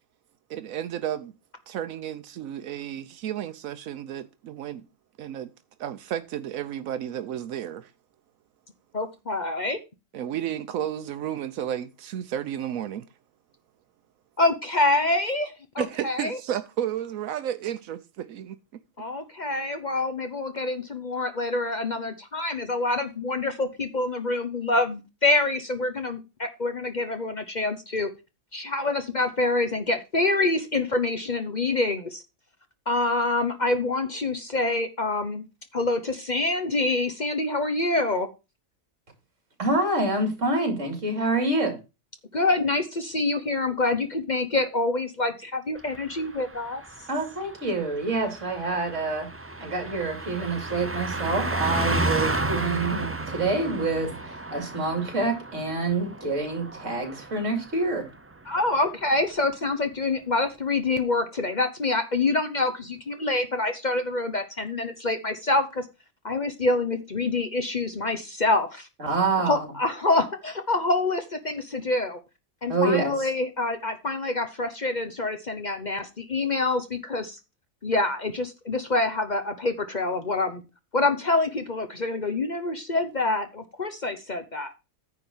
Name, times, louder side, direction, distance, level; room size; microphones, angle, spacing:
voice 1, 0.5-1.3 1.7-4.9 5.2-5.5 5.8-7.9 10.1-13.1 15.8-18.6, right 10 dB, 85° right, 1.1 m, -32 dB
voice 2, 8.9-9.8 14.4-16.4 19.0-28.1 28.5-32.2 32.9-35.4 35.7-38.3 42.3-46.8 58.4-65.8 66.2-68.9 69.4-72.2 72.6-77.4 77.8-80.6 80.9-84.7, left 2 dB, 35° left, 1.0 m, -26 dB
voice 3, 39.6-41.8 47.1-49.3 49.6-54.1 54.5-58.0 69.0-69.6 72.7-73.1, right 2 dB, 60° right, 3.1 m, -26 dB
Car passing by, 45.9-57.8 58.1-58.3, right 2 dB, 15° right, 0.4 m, -32 dB
9.7 x 3.9 x 7.2 m
omnidirectional pair, 1.4 m